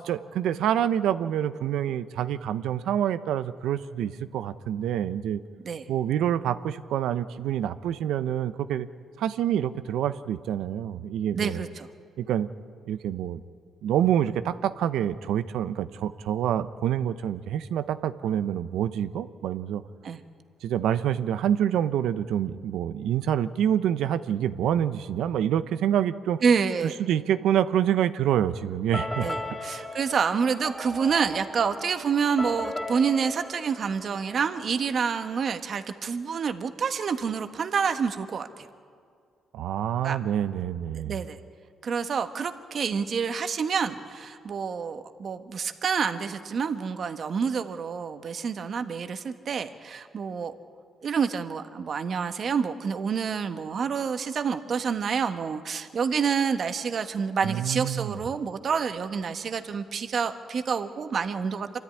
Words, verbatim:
진짜 근데 사람이다 보면은 분명히 자기 감정 상황에 따라서 그럴 수도 있을 것 같은데 인제 네. 뭐 위로를 받고 싶거나 아니면 기분이 나쁘시면은 그렇게 사심이 이렇게 들어갈 수도 있잖아요. 이게 네 뭐 그렇죠. 그러니깐 이렇게 뭐 너무 이렇게 딱딱하게 저희처럼 그러니까 저 저가 보낸 것처럼 이렇게 핵심만 딱딱 보내면은 '뭐지 이거?' 막 이러면서 예. 진짜 말씀하신 대로 한 줄 정도라도 좀 뭐 인사를 띄우든지 하지 '이게 뭐 하는 짓이냐?' 막 이렇게 생각이 좀 들 예예예. 수도 있겠구나 그런 생각이 들어요 지금. 예. 네. 그래서 아무래도 그분은 약간 어떻게 보면 뭐 본인의 사적인 감정이랑 일이랑을 잘 이렇게 구분을 못 하시는 분으로 판단하시면 좋을 것 같아요. 아 그러니까 네네네. 네네. 그래서 그렇게 인지를 하시면 뭐 뭐 뭐 습관은 안 되셨지만 뭔가 인제 업무적으로 메신저나 메일을 쓸 때 뭐 이런 거 있잖아요. 뭐 뭐 "안녕하세요. 뭐 근데 오늘 뭐 하루 시작은 어떠셨나요? 뭐 여기는 날씨가 좀" 만약에 음. 지역적으로 뭐가 떨어져요. "여긴 날씨가 좀 비가 비가 오고 많이 온도가 떴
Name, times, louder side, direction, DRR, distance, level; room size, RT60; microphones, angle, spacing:
voice 1, 0.0-5.4 5.9-8.9 9.2-11.6 12.2-12.5 12.9-13.4 13.8-19.8 20.6-26.4 27.0-29.3 39.5-41.2 57.4-58.2, right 10 dB, 80° right, 13 dB, 0.8 m, -27 dB
voice 2, 11.3-11.9 20.0-20.2 26.4-26.9 29.2-38.7 40.0-40.2 40.9-41.4 41.8-50.5 51.0-61.8, right 6 dB, 50° right, 8 dB, 1.3 m, -28 dB
sound 1, 28.9-34.7, left 1 dB, 15° left, 2.0 m, -37 dB
26.0 x 13.5 x 9.8 m, 2.2 s
cardioid pair, 90°, 0 cm